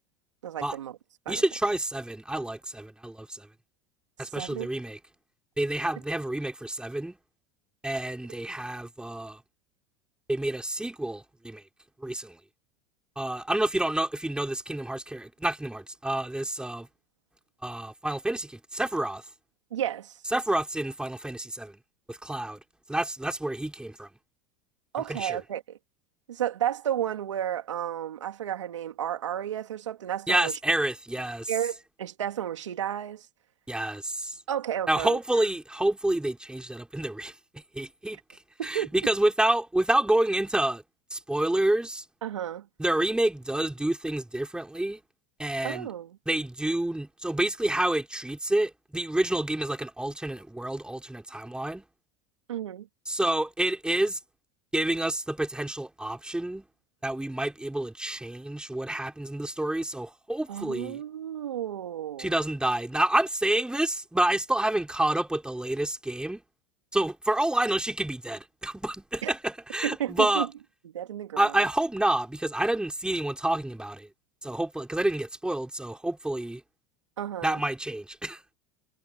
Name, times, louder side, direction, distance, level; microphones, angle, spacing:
voice 1, 0.4-1.0 1.3-1.4 4.2-4.7 19.7-20.2 24.9-25.8 26.3-30.5 31.5-33.3 34.5-35.2 38.6-38.9 42.2-42.7 45.6-46.1 52.5-52.9 60.5-62.3 69.2-69.3 69.8-70.5 70.9-71.6 77.2-77.6, right 10 dB, 90° right, 2.8 m, -32 dB
voice 2, 1.3-3.5 4.2-5.0 5.6-7.2 7.8-9.4 10.3-11.6 12.0-12.4 13.2-16.9 17.6-19.2 20.3-21.8 22.1-22.6 22.9-24.1 25.1-25.4 30.3-31.5 33.7-34.4 34.9-38.2 38.6-40.8 41.1-42.0 42.8-45.0 45.4-45.9 46.3-51.8 53.1-54.2 54.7-56.7 57.0-61.0 62.2-66.4 66.9-70.5 71.4-74.1 74.4-76.6 77.4-78.4, right 1 dB, 5° right, 4.5 m, -28 dB
hypercardioid pair, 90°, 15 cm